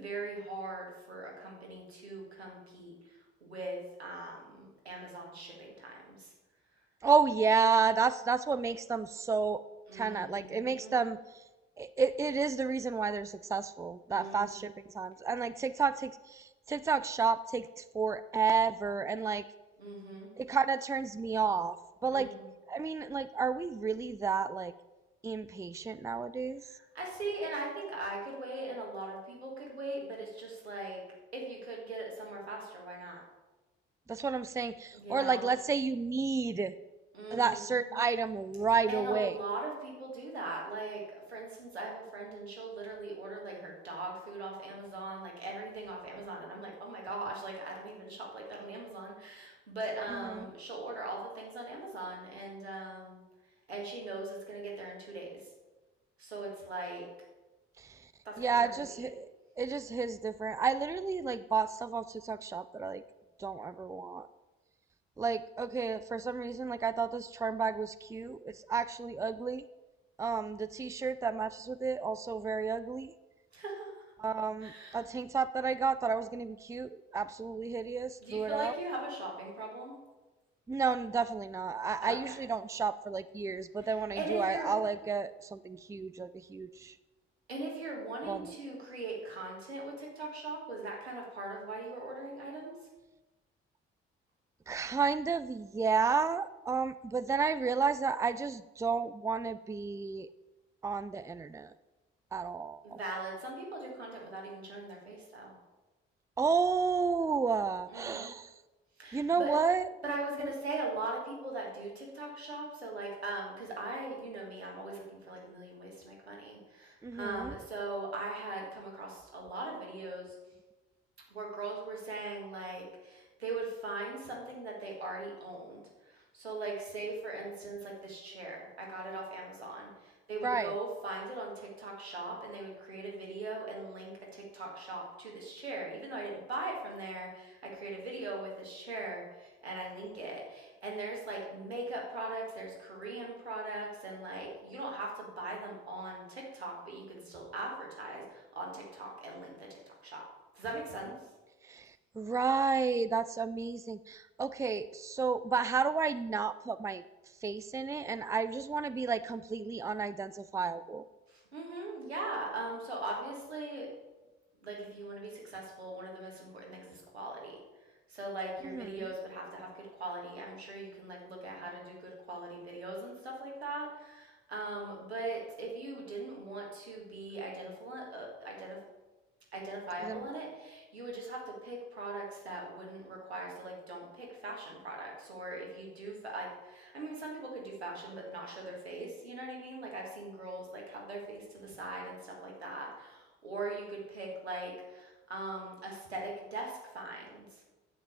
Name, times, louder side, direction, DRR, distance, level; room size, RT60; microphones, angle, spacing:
voice 1, 0.0-6.3 9.9-11.1 14.1-14.7 19.8-20.3 22.1-22.5 26.7-31.0 31.3-33.2 34.9-35.5 37.1-38.0 38.9-53.2 53.7-55.4 56.2-57.0 58.2-59.0 73.5-73.9 74.6-75.0 78.2-79.9 82.0-82.2 83.8-84.7 87.5-92.7 102.8-105.6 107.9-108.3 109.0-109.5 110.0-120.3 121.3-150.2 150.5-151.1 161.3-163.9 164.6-167.5 168.1-178.8 179.5-197.6, right 2 dB, 90° right, -1 dB, 1.8 m, -40 dB
voice 2, 7.0-9.6 9.9-11.2 11.8-19.5 20.4-21.8 22.0-22.3 22.7-24.7 25.2-26.6 34.1-36.7 37.3-39.4 50.2-50.5 57.8-58.0 58.4-59.3 59.6-63.0 63.4-64.3 65.2-69.6 70.2-73.1 74.2-78.7 80.7-86.9 88.3-88.5 94.7-100.3 100.8-101.7 102.3-103.0 106.4-108.5 109.1-109.9 110.4-110.5 117.0-117.5 130.4-130.7 151.6-157.0 157.4-161.0 168.6-169.1 180.0-180.3, right 5 dB, 10° right, 14 dB, 0.5 m, -31 dB
8.7 x 7.3 x 7.2 m, 1.1 s
figure-of-eight pair, 45°, 31 cm